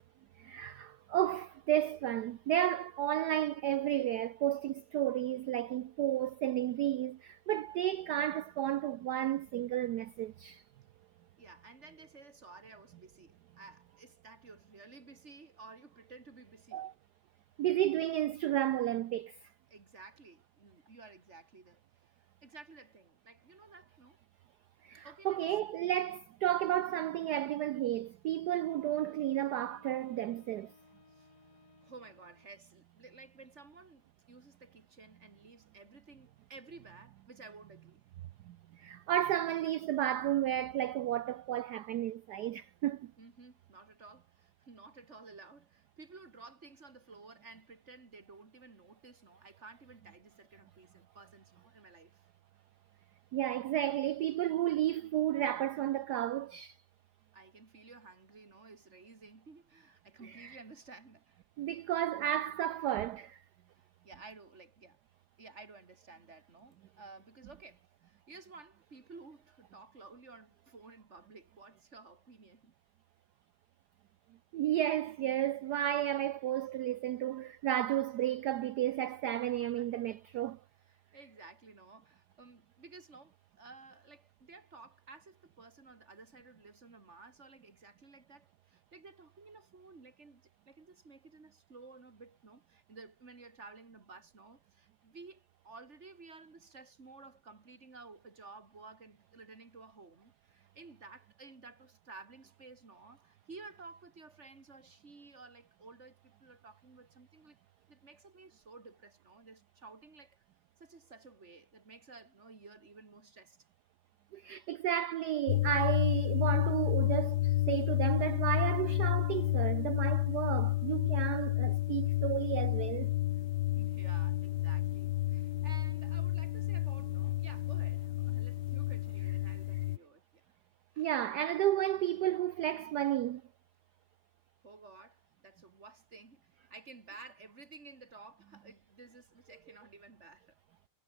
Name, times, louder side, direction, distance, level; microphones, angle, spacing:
voice 1, 0.4-10.6 16.7-16.9 17.6-19.5 24.8-30.7 38.5-43.1 53.3-56.8 60.4-60.6 61.6-63.4 74.5-80.6 114.3-123.1 131.0-133.4, right 12 dB, 70° right, 1.0 m, -32 dB
voice 2, 11.4-16.9 19.7-22.1 22.4-24.2 24.9-25.4 31.1-31.3 31.8-38.0 43.2-52.3 55.0-55.3 57.3-61.4 63.8-65.0 65.4-72.7 79.8-80.1 80.9-107.6 107.9-110.4 110.8-113.6 121.7-121.9 123.8-130.4 130.9-131.1 134.6-140.6, right 3 dB, 35° right, 2.5 m, -54 dB
Wind instrument woodwind instrument, 28.5-32.6, left 4 dB, 45° left, 3.1 m, -62 dB
sound 1, 115.5-130.0, left 16 dB, 75° left, 1.0 m, -31 dB
omnidirectional pair, 2.4 m